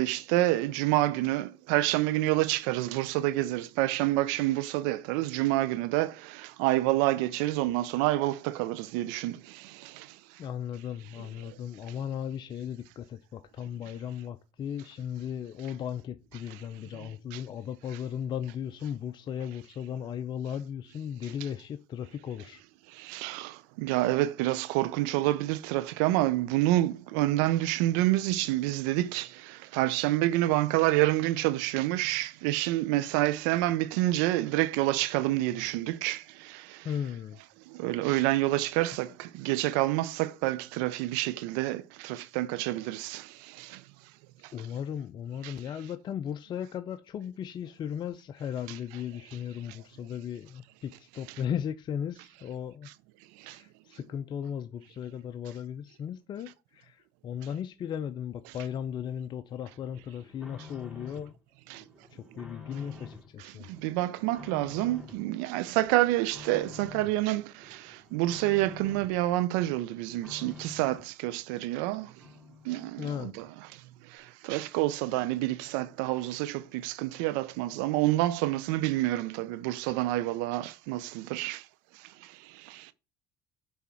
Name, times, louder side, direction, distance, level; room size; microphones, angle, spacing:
voice 1, 0.0-9.4 23.0-29.3 29.7-36.2 37.8-43.2 43.6-43.7 45.4-45.5 61.7-61.8 63.7-67.4 68.1-72.1 72.7-73.5 74.5-81.6, right 16 dB, 80° right, 0.5 m, -28 dB
voice 2, 10.4-22.6 36.8-37.4 44.5-52.9 53.4-61.3 62.1-63.7 73.0-73.3, left 8 dB, 45° left, 0.5 m, -36 dB
sound 1, 59.7-61.3 61.7-63.3 63.7-65.3 65.6-67.2 67.6-69.2 69.6-71.1 71.6-71.7 71.9-72.0 72.2-73.1 73.4-73.5, left 5 dB, 5° right, 3.4 m, -49 dB
8.3 x 3.5 x 4.4 m
hypercardioid pair, 70°, 10 cm